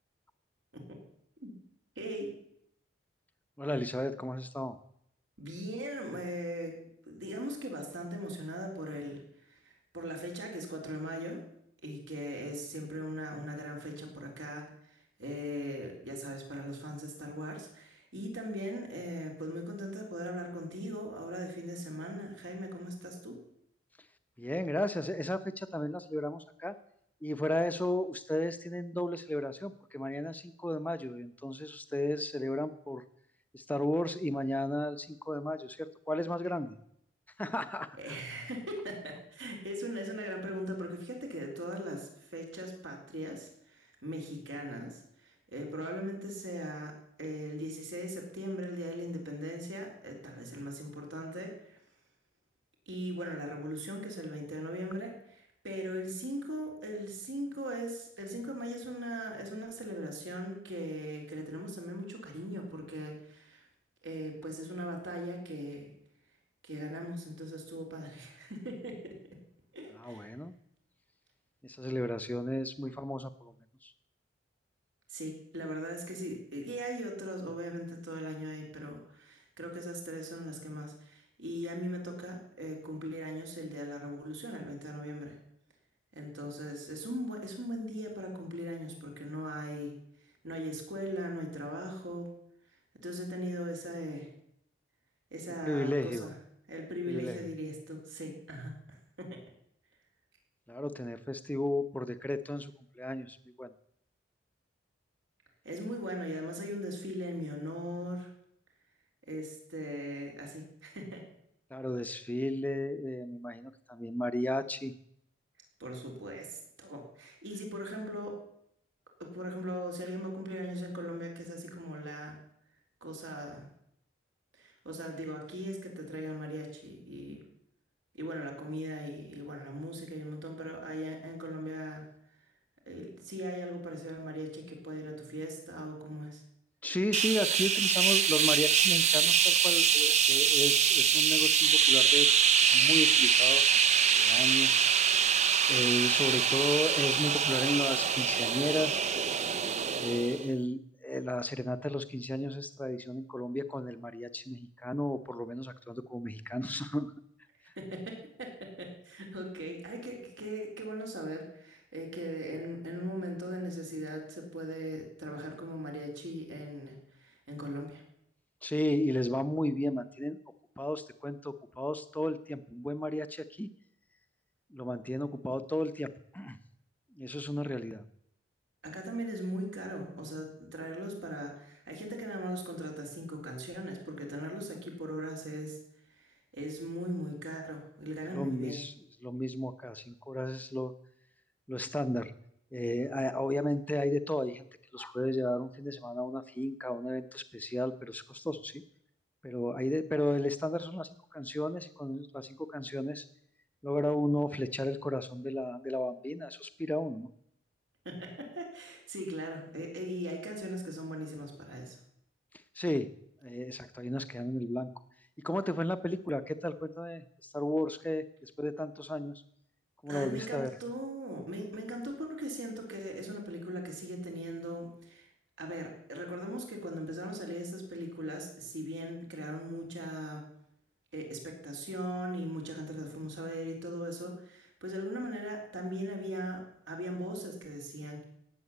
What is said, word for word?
Hola Elizabeth, ¿cómo has estado? Bien, eh, digamos que bastante emocionada por el, por la fecha, que es cuatro de mayo, y que es siempre una, una gran fecha por acá, eh, ya sabes, para los fans de Star Wars. Y también, eh, pues muy contenta de poder hablar contigo ahora de fin de semana. Jaime, ¿cómo estás tú? Bien, gracias. Esa fecha también la celebramos acá. Y fuera de eso, ustedes tienen doble celebración, porque mañana es cinco de mayo, y entonces ustedes celebran por Star Wars y mañana el cinco de mayo, ¿cierto? ¿Cuál es más grande? Es una, es una gran pregunta porque fíjate que de todas las fechas patrias mexicanas, eh, probablemente sea el dieciséis de septiembre, el Día de la Independencia, eh, tal vez el más importante, y bueno, la Revolución, que es el veinte de noviembre, pero el cinco el cinco es, el cinco de mayo es una, es una celebración que, que le tenemos también mucho cariño porque eh, pues es una batalla que, que ganamos, entonces estuvo padre. Ah, bueno, esa celebración es muy famosa por lo menos. Sí, la verdad es que sí. Y hay otros, obviamente todo el año hay, pero creo que esas tres son las que más. Y a mí me toca eh, cumplir años el día de la Revolución, el veinte de noviembre. Entonces es un, buen, es un buen día para cumplir años porque no hay, no hay escuela, no hay trabajo. Entonces he tenido esa, eh, Un esa privilegio, cosa, el privilegio privilegio. diría esto, sí. Ajá. Claro, tener festivo por decreto en su cumpleaños, muy bueno. Es muy bueno y además hay un desfile en mi honor, este, así. Claro, desfile, eh, me imagino que también mariachi. Por supuesto. Y si por ejemplo, por ejemplo, si alguien va a cumplir años en Colombia, que es así como la cosa, o sea, digo, aquí es que te traigan mariachi y, y bueno, la comida y, y, bueno, la música y un montón, pero allá en Colombia eh, sí hay algo parecido al mariachi que puede ir a tu fiesta o cómo es. Sí, sí, aquí utilizamos los mariachis mexicanos tal cual, eh, eh, es, es un negocio muy popular de hecho, porque son muy utilizados de años, eh, sobre todo es muy popular en las quinceañeras, eh, el- eh, la serenata de los quince años es tradición en Colombia con el mariachi mexicano, o por lo menos actuando como mexicanos. Ok, ay, qué, qué, qué bueno saber eh, que en, en un momento de necesidad se puede trabajar como mariachi en, en Colombia. Sí, y les va muy bien, mantienen ocupados, te cuento, ocupados todo el tiempo. Un buen mariachi aquí lo mantienen ocupado todo el tiempo. Eso es una realidad. Acá también es muy caro, o sea, traerlos para... Hay gente que nada más los contrata cinco canciones, porque tenerlos aquí por horas es, es muy, muy caro. Y le ganan Lo muy mis- bien. lo mismo acá, cinco horas es lo, lo estándar. Eh, hay- obviamente hay de todo, hay gente que los puede llevar un fin de semana a una finca, a un evento especial, pero es costoso, sí. Pero, hay de- pero el estándar son las cinco canciones y con las cinco canciones logra uno flechar el corazón de la, de la bambina, eso aspira uno, ¿no? Sí, claro. eh, eh, y hay canciones que son buenísimas para eso. Sí, eh, exacto, ahí nos quedan en el blanco. ¿Y cómo te fue en la película? ¿Qué tal? Cuéntame, Star Wars, que después de tantos años, ¿cómo la Ah, me volviste a ver? encantó. Me, me encantó porque siento que es una película que sigue teniendo. A ver, recordemos que cuando empezaron a salir estas películas, si bien crearon mucha eh, expectación y mucha gente las fuimos a ver y todo eso, pues de alguna manera también había, habían voces que decían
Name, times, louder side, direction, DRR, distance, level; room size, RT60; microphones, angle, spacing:
voice 1, 2.0-2.3 5.4-6.8 7.1-9.2 9.5-9.6 9.9-11.4 11.8-14.7 15.2-23.4 38.0-46.9 47.2-51.8 52.9-63.7 64.0-65.9 66.6-69.1 69.7-70.3 75.1-85.4 86.1-89.9 90.4-92.3 93.0-94.3 95.3-96.3 96.7-98.7 99.2-99.4 105.6-108.3 109.3-111.2 115.8-118.4 119.2-122.4 123.0-123.7 124.6-127.4 128.2-132.1 132.9-136.4 157.8-168.0 178.8-185.8 186.2-188.8 208.0-212.0 220.1-225.3 225.6-230.4 231.1-238.2, equal, 80° right, 1 dB, 4.0 m, -39 dB
voice 2, 3.6-4.8 24.4-26.8 27.2-33.0 33.5-36.8 37.4-38.2 70.0-70.5 71.6-73.5 73.8-73.9 95.7-96.3 97.1-97.5 100.7-103.7 111.7-114.9 136.8-142.3 142.6-143.7 144.1-144.8 145.7-149.0 150.0-157.1 168.6-170.4 170.8-173.7 174.7-176.6 177.1-178.0 188.3-188.9 189.2-190.9 191.7-192.3 192.7-194.7 194.9-198.8 199.4-203.2 203.8-207.3 212.8-213.1 213.4-214.9 215.4-219.4 220.0-220.7, left 1 dB, 10° left, 10 dB, 0.7 m, -34 dB
sound 1, 137.1-150.5, right 8 dB, 35° right, 0.6 m, -25 dB
17.5 x 7.7 x 8.6 m, 0.72 s
head